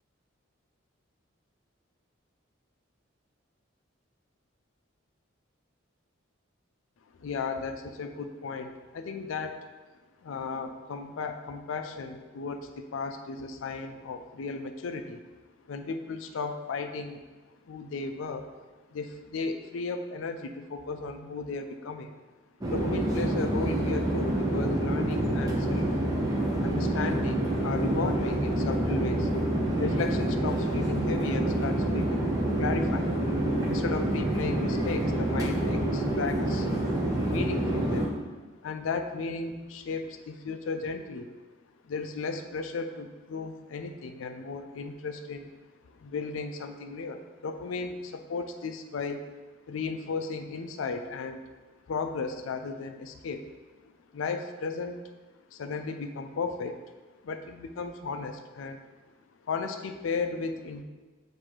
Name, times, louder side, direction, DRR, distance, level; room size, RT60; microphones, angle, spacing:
voice 1, 7.2-9.6 10.2-15.2 15.7-17.2 17.7-18.5 18.9-22.1 22.7-26.0 26.6-29.3 29.8-33.1 33.7-36.7 37.3-38.2 38.6-41.3 41.8-45.5 45.8-49.3 49.7-51.4 51.9-53.4 54.1-55.0 55.5-56.8 57.2-58.8 59.4-60.8, left 4 dB, 80° left, 7 dB, 0.4 m, -35 dB
Chatter / Fixed-wing aircraft airplane, 22.6-38.1, right 1 dB, 20° right, 0.8 m, -27 dB
7.3 x 2.7 x 4.7 m, 1.3 s
head